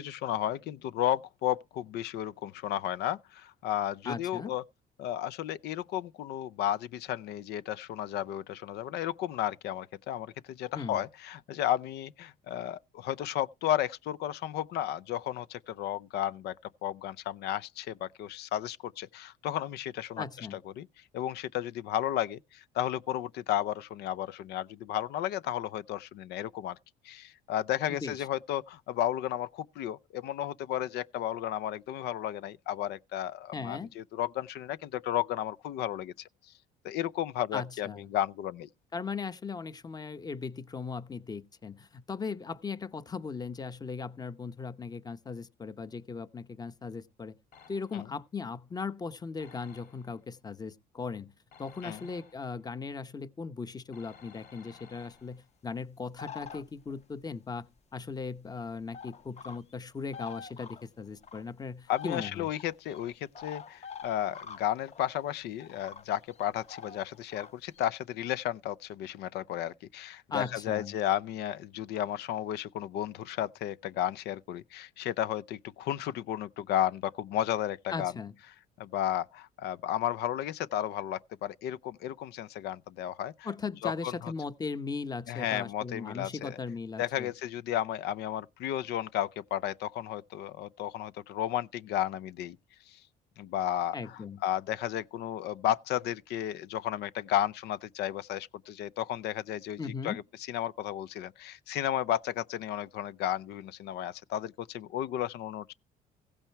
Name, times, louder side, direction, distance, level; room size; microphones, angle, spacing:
voice 1, 0.0-4.6 5.0-16.5 16.8-20.9 21.1-26.8 27.0-36.3 36.8-38.7 47.9-48.1 51.8-52.0 61.9-78.1 78.8-83.5 83.8-84.3 85.3-86.6 87.0-92.6 92.9-93.0 93.4-100.2 100.5-105.7, left 11 dB, 75° left, 0.6 m, -33 dB
voice 2, 4.0-4.5 10.7-11.0 20.2-20.6 27.9-28.3 33.5-33.9 37.5-38.1 38.9-47.3 47.7-51.3 51.6-57.7 57.9-62.5 70.3-70.9 77.9-78.3 83.4-87.3 93.9-94.4 99.8-100.2, left 5 dB, 25° left, 0.9 m, -38 dB
sound 1, 47.5-48.2 49.4-50.3 51.5-52.7 53.9-55.6, left 6 dB, 60° left, 4.9 m, -56 dB
sound 2, 56.2-57.0 58.4-58.5 58.9-59.7 60.1-61.4 61.9-65.2 65.6-67.8, left 7 dB, 40° left, 1.2 m, -45 dB
16.0 x 8.8 x 4.6 m
cardioid pair, 110°, 17 cm